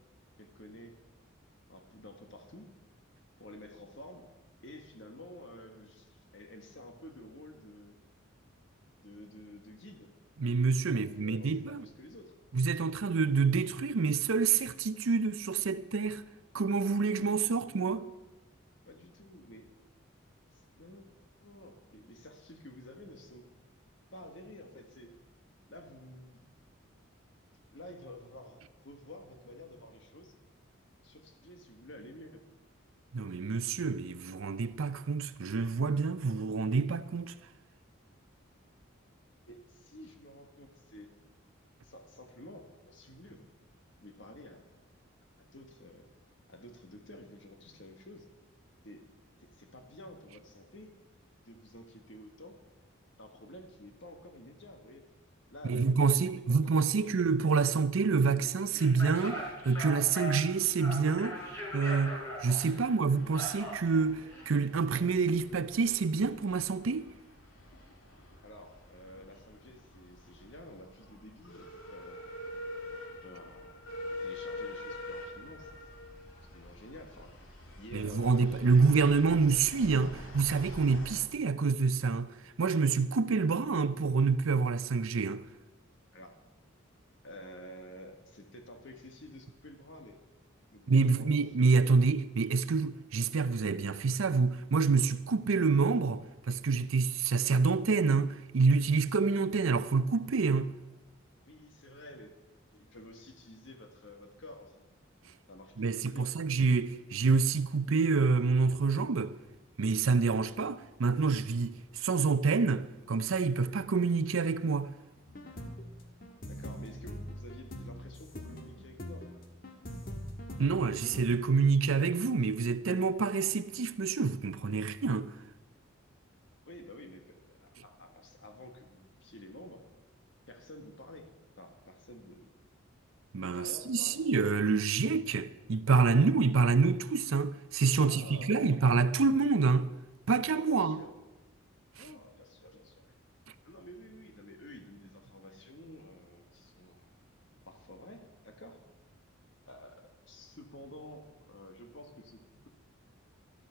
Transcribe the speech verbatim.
qu'elle connaît un peu d'un peu partout, pour les mettre en forme. Et finalement, euh, elle, elle sert un peu de rôle de, de, de, de guide Mais monsieur, mais pour m'aidez pas. plus que les autres. Vous êtes en train de, de détruire mes seules certitudes sur cette terre. Comment vous voulez que je m'en sorte, moi? Pas du tout, mais non, non, non. Les, les certitudes que vous avez ne sont pas avérées en fait. C'est là vous, là il va falloir revoir votre manière de voir les choses sur ce sujet si vous voulez aller mieux. Non mais monsieur, mais vous vous rendez pas compte. Je vois bien, vous vous rendez pas compte. Et si je me rends compte, c'est sim- simplement, si vous voulez, vous pouvez parler à, à d'autres euh, à d'autres docteurs, ils vous diront tous la même chose. Et c'est c'est pas bien pour votre santé de vous inquiéter autant d'un problème qui n'est pas encore immédiat. Vous voyez, là, Mais vous pensez, vous pensez que pour la santé, le vaccin c'est bien, euh, que la cinq G c'est bien, euh, je sais pas moi, vous pensez que, que imprimer des livres papier c'est bien pour ma santé? alors, euh, la cinq G, c'est c'est génial, on a plus de débit, euh, on peut, on peut télécharger les choses plus rapidement, c'est c'est absolument génial. Enfin, Mais hier, vous vous rendez pas. Le gouvernement nous suit, hein. Vous savez qu'on est pisté à cause de ça, hein. Moi, je me suis coupé le bras, hein, pour ne plus avoir la cinq G, hein. alors, euh, c'est peut-être un peu excessif de se couper le bras, mais le Mais, vous- gouvernement mais, mais attendez, mais est-ce que vous... J'espère que vous avez bien fait ça, vous. Moi, je me suis coupé le membre parce que j'étais... Ça sert d'antenne, hein. Ils l'utilisent comme une antenne, alors faut le couper, hein. Oui, c'est vrai, mais ils peuvent aussi utiliser votre, euh, votre corps aussi. Ça marche de Ben, l'autre c'est pour côté. ça que j'ai j'ai aussi coupé euh, mon entrejambe. Mais ça me dérange pas. Maintenant, je vis sans antenne. Comme ça, ils peuvent pas communiquer avec moi. D'accord, mais est-ce que vous, vous aviez l'impression qu'on communiquait avec moi? Non, j'essaie de communiquer avec vous, mais vous êtes tellement pas réceptif, monsieur, vous comprenez rien. Oui, bah oui, mais euh, a- a- a- avant que vous coupiez les membres, personne ne vous parlait. Enfin, personne de Ben l'extérieur vous si, parlait. si, euh, le GIEC, il parle à nous, il parle à nous tous, hein. Ces Ah, scientifiques-là, ils parlent à tout le monde, hein. Pas qu'à bien moi, hein. sûr. Ah, bien sûr, bien sûr. Non, non, mais oui, oui, non, mais eux, ils donnent des informations euh, qui sont parfois vraies, d'accord? Euh, cependant, euh, je pense que ce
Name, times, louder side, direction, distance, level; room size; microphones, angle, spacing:
voice 1, 0.4-0.9 1.7-2.7 3.4-4.3 4.6-8.0 9.0-10.1 10.9-12.3 12.7-12.8 17.1-18.2 18.8-19.7 20.5-21.1 21.4-23.5 24.1-25.2 25.7-26.5 27.7-30.3 31.0-32.5 39.5-41.1 41.8-43.5 44.0-44.8 45.4-46.1 46.5-48.3 48.8-49.1 49.4-50.9 51.4-52.6 53.2-55.1 55.5-57.1 62.8-63.0 68.4-72.2 73.2-75.7 76.5-79.1 86.1-86.3 87.2-90.2 90.7-91.5 101.4-102.3 102.7-104.9 105.5-106.3 116.5-119.4 126.6-129.8 130.5-131.3 131.6-132.5 133.5-134.2 138.0-138.8 140.7-141.1 142.0-143.0 143.6-147.1 147.7-148.8 149.6-152.7, left 1 dB, 60° left, 1.6 m, -51 dB
voice 2, 10.4-11.9 12.5-16.2 16.5-18.0 33.1-37.3 55.7-61.4 61.7-67.1 77.9-82.3 82.6-85.4 90.9-100.7 105.8-109.4 109.8-114.9 120.6-125.3 133.3-139.9 140.3-141.0 142.0-142.1, right 4 dB, 70° right, 0.5 m, -27 dB
sound 1, 58.7-66.1, equal, 15° left, 4.0 m, -41 dB
sound 2, 63.0-81.2, left 1 dB, 75° left, 2.3 m, -46 dB
Main Theme, 115.3-121.2, equal, 40° left, 1.6 m, -43 dB
12.5 x 12.5 x 5.8 m
head